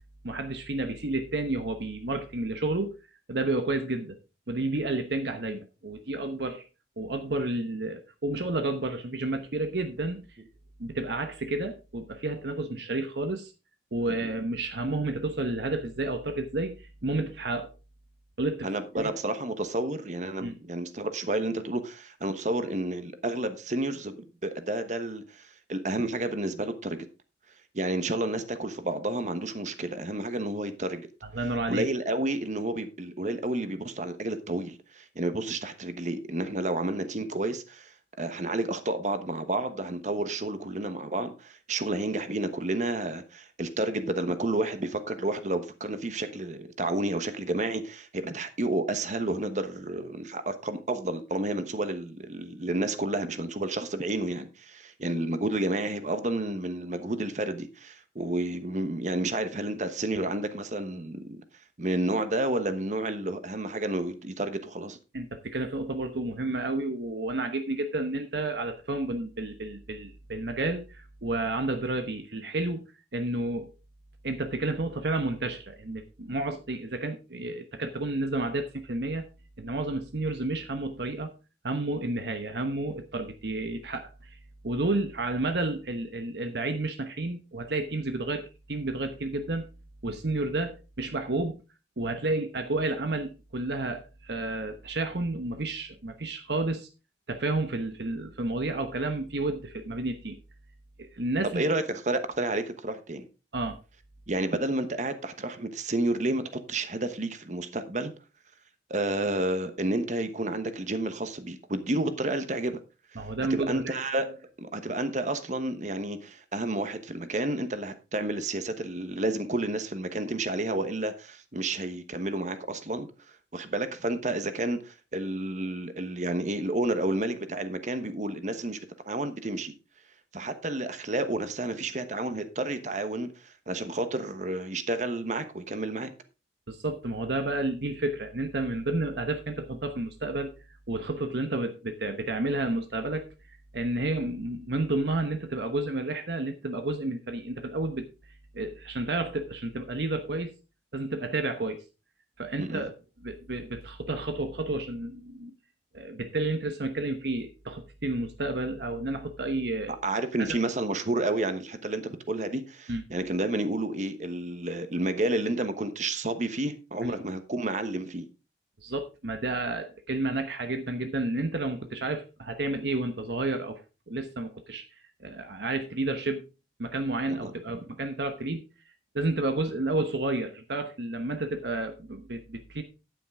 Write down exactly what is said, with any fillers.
محدش فينا بيسيء للتاني وهو بيماركتنج لشغله، فده بيبقى كويس جدا. ودي البيئه اللي بتنجح دايما، ودي اكبر واكبر ال... ومش هقول لك اكبر عشان في جيمات كبيره جدا بتبقى عكس كده، ويبقى فيها التنافس مش شريف خالص، ومش همهم انت توصل للهدف ازاي او التارجت ازاي، المهم انت تحققه. غلطت في انا انا ايه؟ بصراحه متصور، يعني انا مم. يعني مستغرب شويه اللي انت بتقوله. انا متصور ان اغلب السينيورز ده ده ال- الاهم حاجه بالنسبه له التارجت. يعني ان شاء الله الناس تاكل في بعضها، ما عندوش مشكله، اهم حاجه ان هو يتارجت. الله ينور قليل عليك. قوي ان هو بي... قليل قوي اللي بيبص على الاجل الطويل، يعني ما بيبصش تحت رجليه ان احنا لو عملنا تيم كويس آه، هنعالج اخطاء بعض مع بعض، هنطور الشغل كلنا مع بعض، الشغل هينجح بينا كلنا. آه، التارجت بدل ما كل واحد بيفكر لوحده، لو فكرنا فيه في شكل تعاوني او شكل جماعي هيبقى تحقيقه اسهل، وهنقدر نحقق ارقام افضل طالما هي منسوبه لل... للناس كلها، مش منسوبه لشخص بعينه يعني. يعني المجهود الجماعي هيبقى افضل من من المجهود الفردي. ويعني مش عارف، هل انت السينيور عندك مثلا من النوع ده، ولا من النوع اللي اهم حاجه انه يتارجت وخلاص؟ انت بتتكلم في نقطه برضه مهمه قوي، وانا عاجبني جدا ان انت على تفاهم بال- بال- بال- بال- بالمجال، وعندك درايه بيه. الحلو انه انت بتتكلم في نقطه فعلا منتشره، ان معظم اذا كان تكاد تكون النسبه معديه تسعين في المية، ان معظم السينيورز مش همه الطريقه، همه النهايه، همه التارجت يتحقق. ودول على المدى ال- ال- ال- البعيد مش ناجحين، وهتلاقي التيمز بيتغير، التيم بيتغير كتير جدا، والسينيور ده مش محبوب. وهتلاقي اجواء العمل كلها آه، تشاحن، ومفيش مفيش خالص تفاهم في ال- في ال- في المواضيع، او كلام فيه ود في ما بين التيم. الناس طب ايه اللي رايك اقترح اقترح عليك اقتراح تاني؟ اه يعني بدل ما انت قاعد تحت رحمه السينيور، ليه ما تحطش هدف ليك في المستقبل؟ آه ان انت يكون عندك الجيم الخاص بيك وتديره بالطريقه اللي تعجبك. ما هو ده من هتبقى ضمن انت الحاجات. هتبقى انت اصلا يعني اهم واحد في المكان، انت اللي هتعمل السياسات اللي لازم كل الناس في المكان تمشي عليها، والا مش هيكملوا معاك اصلا. واخد بالك؟ فانت اذا كان ال ال يعني ايه الاونر او الملك بتاع المكان بيقول الناس اللي مش بتتعاون بتمشي، فحتى اللي اخلاقه نفسها ما فيش فيها تعاون هيضطر يتعاون علشان خاطر يشتغل معاك ويكمل معاك. بالظبط، ما هو ده بقى دي الفكره، ان انت من ضمن الاهداف اللي انت بتحطها في المستقبل، والخطط اللي انت بت بت بتعملها لمستقبلك، ان هي من ضمنها ان انت تبقى جزء من الرحله، ان انت تبقى جزء من الفريق. انت في الاول بت... عشان تعرف تبقى عشان تبقى ليدر كويس، لازم تبقى تابع كويس. م- فانت ب... ب... بتخطها خطوه بخطوه، عشان بالتالي اللي انت لسه متكلم فيه تخطيطي للمستقبل، او ان انا احط اي عارف ان في هدف. مثل مشهور قوي يعني الحته اللي انت بتقولها دي؟ مم. يعني كان دايما يقولوا ايه ال- المجال اللي انت ما كنتش صبي فيه عمرك مم. ما هتكون معلم فيه. بالظبط، ما ده كلمة ناجحة جدا جدا، ان انت لو ما كنتش عارف هتعمل ايه وانت صغير، او لسه ما كنتش آه، عارف تليدر شيب في مكان معين، او اه. تبقى في مكان تعرف تليد، لازم تبقى جزء الاول صغير، تعرف لما انت تبقى ب- بتليد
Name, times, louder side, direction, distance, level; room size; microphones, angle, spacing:
voice 1, 0.2-2.9 3.3-4.2 4.5-6.6 7.0-10.4 10.8-13.5 13.9-17.7 18.4-18.7 19.0-19.1 20.4-20.5 31.3-31.9 65.1-72.9 73.1-73.7 74.2-79.2 79.6-81.3 81.6-84.4 84.6-89.7 90.0-91.6 92.0-96.9 97.3-100.4 101.0-101.6 103.5-103.8 113.2-113.9 136.7-140.5 140.9-143.3 143.7-148.0 148.5-150.5 150.9-151.8 152.4-152.9 153.2-155.5 155.9-159.9 160.4-160.6 162.9-163.0 167.0-167.1 168.8-173.8 174.1-174.8 175.2-176.5 176.8-178.6 179.1-182.8, right 2 dB, 75° right, 1.1 m, -31 dB
voice 2, 18.6-27.0 27.7-31.1 31.7-61.4 61.8-65.0 101.5-103.2 104.3-108.1 108.9-112.8 113.1-113.2 113.5-123.1 123.5-128.8 129.1-129.7 130.3-136.1 152.6-152.9 160.0-168.2 177.3-177.8, right 2 dB, 45° right, 1.1 m, -30 dB
10.0 x 9.2 x 3.6 m
head